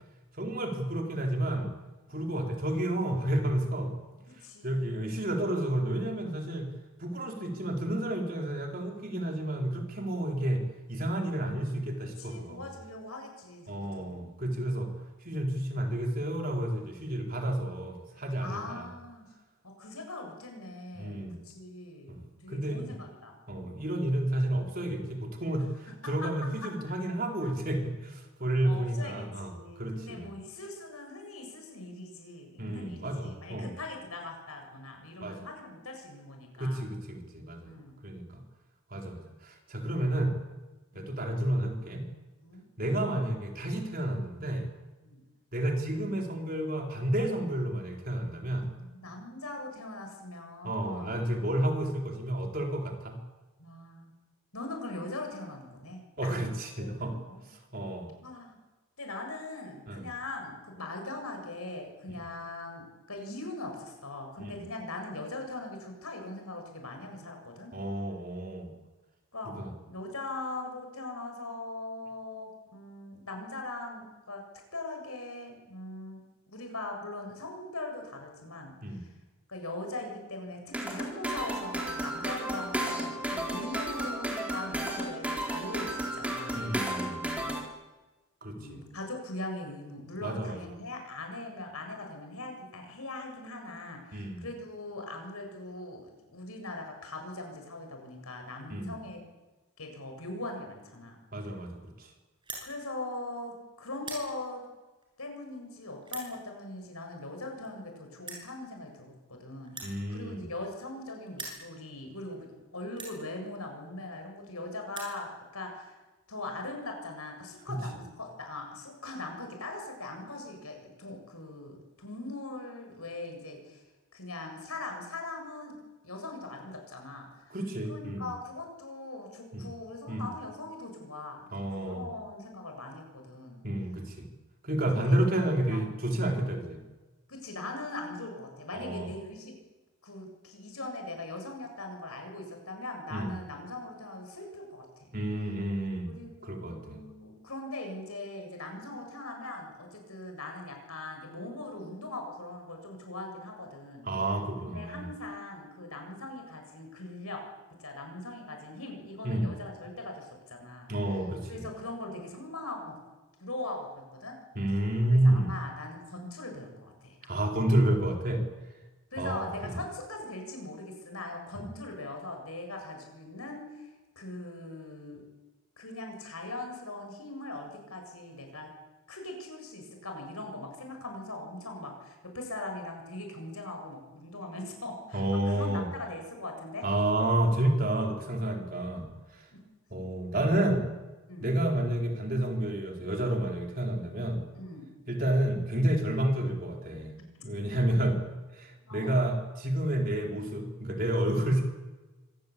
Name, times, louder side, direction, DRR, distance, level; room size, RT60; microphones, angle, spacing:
voice 1, 0.4-1.7 2.1-3.9 4.6-6.7 7.0-10.6 10.9-12.6 13.7-14.9 15.2-18.9 20.9-21.4 22.1-23.0 23.5-30.3 32.6-33.7 35.2-35.4 36.6-37.7 38.0-38.4 38.9-40.4 40.9-42.1 42.8-44.7 45.5-48.7 50.6-53.2 56.2-57.1 57.5-58.1 59.9-60.1 62.1-62.3 64.4-64.6 67.7-68.7 69.6-69.7 78.8-79.0 86.5-87.6 88.4-88.8 90.2-90.6 94.1-94.4 98.7-98.9 101.3-102.1 109.8-110.5 117.7-117.8 127.5-128.3 129.5-129.7 130.1-130.3 131.5-132.1 133.6-134.3 134.6-136.8 138.7-139.1 143.1-143.3 145.1-146.2 146.4-147.0 154.0-155.1 159.2-159.5 160.9-161.7 164.5-165.5 167.3-168.4 169.2-169.8 171.6-171.7 185.1-185.9 186.8-189.5 189.9-190.9 191.4-194.4 195.1-197.1 197.4-198.2 198.5-201.6, right 1 dB, 40° right, 2 dB, 4.3 m, -30 dB
voice 2, 4.3-5.1 12.2-14.4 18.4-19.3 19.6-23.7 26.0-26.5 26.9-27.0 28.6-36.9 37.6-38.0 40.9-41.2 42.4-42.7 45.0-45.2 48.8-51.2 53.6-54.1 54.5-56.5 56.8-57.4 58.2-58.6 59.0-67.7 69.3-74.4 74.7-76.2 76.5-79.1 79.5-86.6 88.6-99.2 99.8-101.2 102.6-104.6 105.2-116.0 116.3-123.8 124.1-125.8 126.0-127.6 127.9-133.6 134.9-135.9 137.3-139.5 140.0-145.1 146.1-154.1 154.6-157.4 157.8-160.9 161.5-163.0 163.4-164.4 165.1-167.3 169.1-173.9 174.2-175.2 175.8-178.7 179.1-186.9 189.5-189.6 191.3-191.5 194.5-194.9 197.3-197.4 198.9-199.2, left 2 dB, 85° left, 4 dB, 7.5 m, -41 dB
sound 1, 80.7-87.6, right 1 dB, 5° right, 3.9 m, -33 dB
sound 2, 102.3-102.7 103.3-103.6 103.9-104.3 105.0-105.1 106.0-106.3 107.4-107.5 107.6-107.7 108.2-108.5 109.7-111.0 111.3-111.6 112.3-112.4 112.9-113.2 114.1-114.2 114.4-114.5 114.7-115.2, right 3 dB, 20° right, 7.2 m, -42 dB
25.0 x 20.0 x 8.7 m, 1.1 s
head